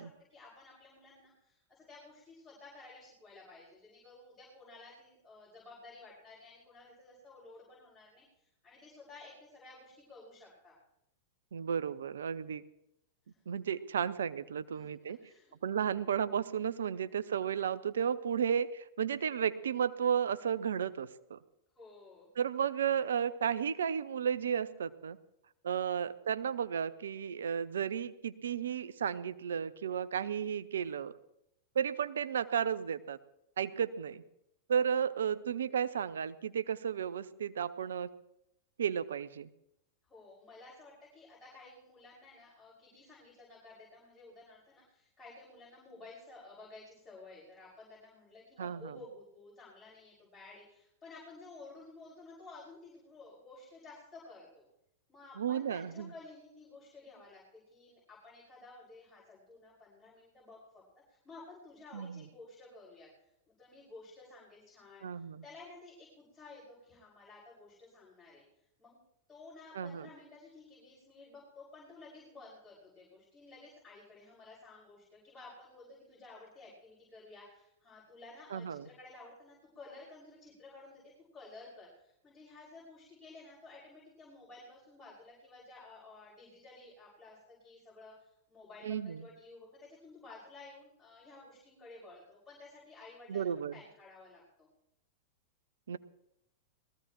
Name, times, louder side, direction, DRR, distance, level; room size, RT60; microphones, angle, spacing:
voice 1, 0.0-10.8 13.3-13.4 14.7-14.8 15.2-15.5 21.8-22.3 40.1-54.7 55.1-60.8 61.1-68.4 68.8-69.0 69.3-94.7, left 3 dB, 10° left, -7 dB, 6.0 m, -54 dB
voice 2, 11.5-12.6 13.5-15.2 15.6-21.4 22.4-25.2 25.6-31.1 31.8-33.2 33.6-34.2 34.7-38.1 38.8-39.5 48.6-49.0 55.4-56.1 61.9-62.2 65.0-65.4 69.7-70.1 78.5-78.9 88.8-89.3 93.3-93.7 95.9-96.0, right 8 dB, 70° right, 14 dB, 0.7 m, -33 dB
20.0 x 15.0 x 3.1 m, 0.79 s
figure-of-eight pair, 95°, 0 cm